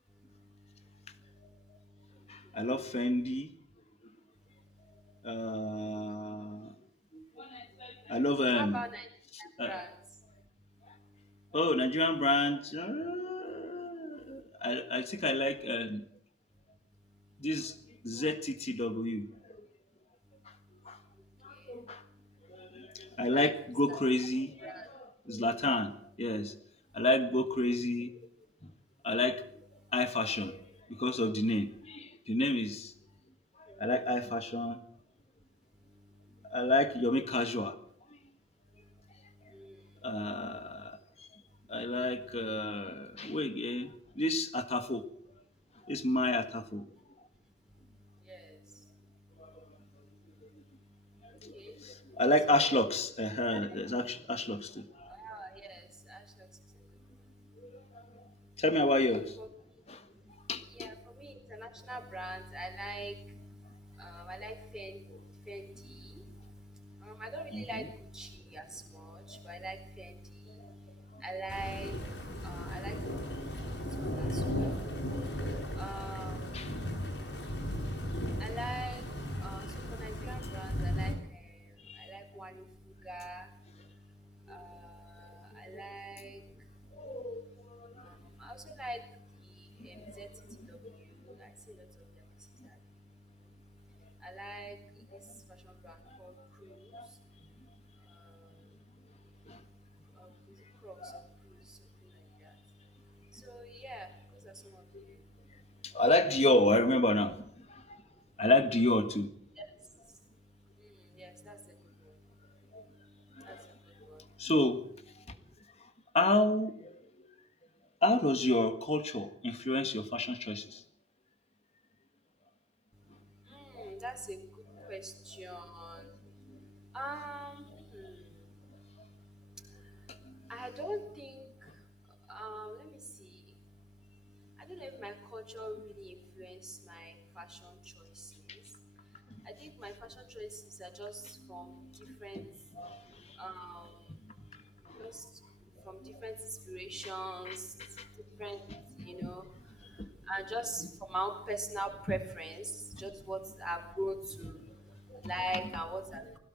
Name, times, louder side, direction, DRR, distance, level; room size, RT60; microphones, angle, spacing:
voice 1, 2.3-3.5 4.0-4.1 5.2-6.7 7.1-8.8 9.6-9.8 11.5-16.0 17.4-17.8 18.0-19.3 19.6-19.7 20.5-20.6 20.9-21.0 21.4-22.0 22.5-26.5 26.9-28.1 28.6-28.7 29.0-29.4 29.9-30.6 30.9-32.9 33.6-34.8 36.5-37.8 40.0-41.3 41.7-45.0 45.8-46.9 49.4-49.6 51.4-55.1 57.6-58.0 58.6-59.4 59.9-60.0 60.5-60.9 67.5-67.8 69.3-69.4 70.6-70.7 71.1-71.2 74.7-74.8 75.5-75.6 76.0-76.1 76.5-76.7 81.8-82.1 84.5-84.6 85.7-85.8 86.9-87.4 87.7-88.1 89.8-90.7 91.3-91.4 95.1-95.2 96.1-96.2 96.9-97.1 99.5-99.6 101.0-101.2 104.9-105.1 105.8-107.4 107.7-108.0 108.4-109.3 112.7-112.8 113.4-113.7 114.4-114.8 116.1-117.3 118.0-120.8 123.7-123.9 124.8-124.9 126.0-126.1 130.3-130.4 141.6-142.4 142.7-143.0 143.3-143.4 144.9-145.1 146.0-146.2 147.5-148.1 148.7-149.3 150.0-150.1 153.0-153.1 155.1-155.2, left 1 dB, 35° left, 10 dB, 1.8 m, -31 dB
voice 2, 8.5-9.1 9.4-9.9 23.3-23.5 23.9-24.0 24.6-24.8 48.3-48.4 51.6-51.7 52.5-53.0 55.2-55.8 56.1-56.2 59.1-59.5 60.8-60.9 61.2-63.1 64.0-65.0 65.5-65.7 66.0-66.1 67.0-67.8 68.1-70.1 71.2-71.9 72.4-72.9 74.0-74.8 75.8-76.4 78.4-79.0 79.4-79.6 80.0-81.1 82.1-82.5 83.1-83.4 84.5-84.8 85.6-86.4 88.4-89.0 89.9-90.3 94.2-94.8 95.8-95.9 96.2-96.3 100.8-100.9 103.4-104.1 111.2-111.5 123.7-124.4 124.9-126.0 126.9-127.6 127.9-128.1 130.5-131.4 132.3-132.8 134.7-136.5 136.9-137.4 139.6-139.9 140.3-140.5 140.8-141.1 141.5-141.6 142.2-142.4 143.4-143.9 145.0-145.1 146.2-146.3 146.7-147.5 148.4-148.6 149.1-149.4 150.3-150.8 151.1-152.7 153.0-154.6 155.3-156.2, right 1 dB, 5° right, 2 dB, 4.2 m, -41 dB
sound 1, 71.5-81.1, equal, 70° left, 7.4 m, -36 dB
21.0 x 17.0 x 7.6 m, 0.65 s
head